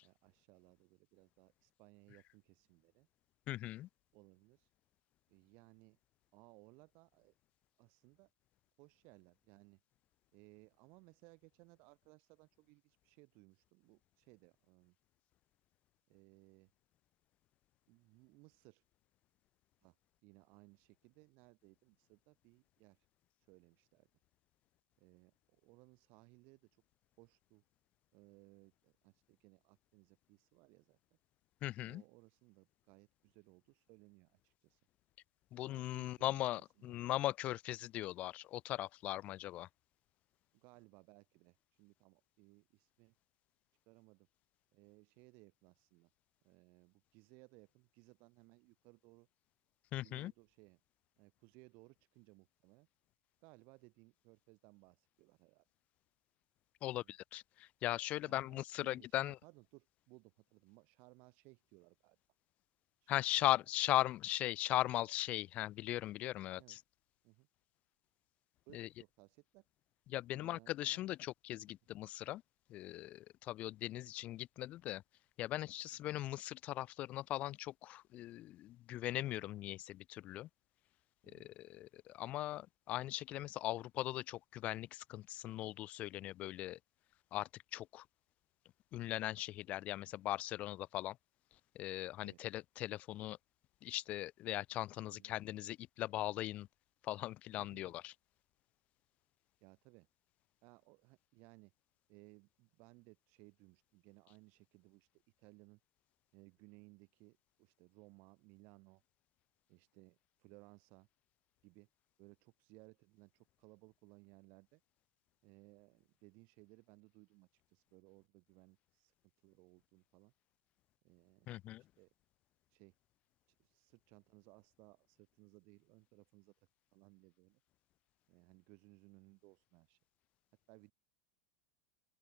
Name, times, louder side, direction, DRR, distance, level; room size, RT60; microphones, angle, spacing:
voice 1, 0.0-3.1 4.1-4.7 5.3-6.0 6.3-7.4 7.8-8.3 8.8-9.8 10.3-15.0 16.1-16.7 17.9-18.8 19.8-20.0 20.2-23.1 23.5-24.1 25.0-26.8 27.2-27.6 28.1-31.0 31.9-34.8 35.7-37.0 40.5-43.1 43.9-44.3 44.7-46.1 46.4-49.3 50.0-50.8 51.2-52.9 53.4-55.7 56.9-57.1 58.1-62.2 63.0-63.5 66.6-66.8 67.2-67.5 68.7-69.7 70.3-71.1 71.7-71.8 75.9-76.1 81.2-81.5 92.2-92.4 95.1-95.3 97.6-97.9 99.6-100.1 100.6-101.7 102.1-105.8 106.3-109.0 109.7-111.1 111.6-111.9 112.2-114.8 115.4-119.1 119.4-120.3 121.0-122.1 122.7-122.9 123.5-127.6 128.3-130.0 130.7-130.9, right 28 dB, 35° right, 2.2 m, -63 dB
voice 2, 3.5-3.9 31.6-32.0 35.5-39.7 49.9-50.3 56.8-59.4 63.1-66.8 68.7-68.9 70.1-72.4 72.7-75.0 75.4-80.5 81.3-86.8 87.3-88.1 88.9-91.2 91.7-93.4 93.8-96.7 97.0-98.1 121.5-121.8, left 15 dB, 25° left, 0.5 m, -39 dB
open air
supercardioid pair, 175°, 6 cm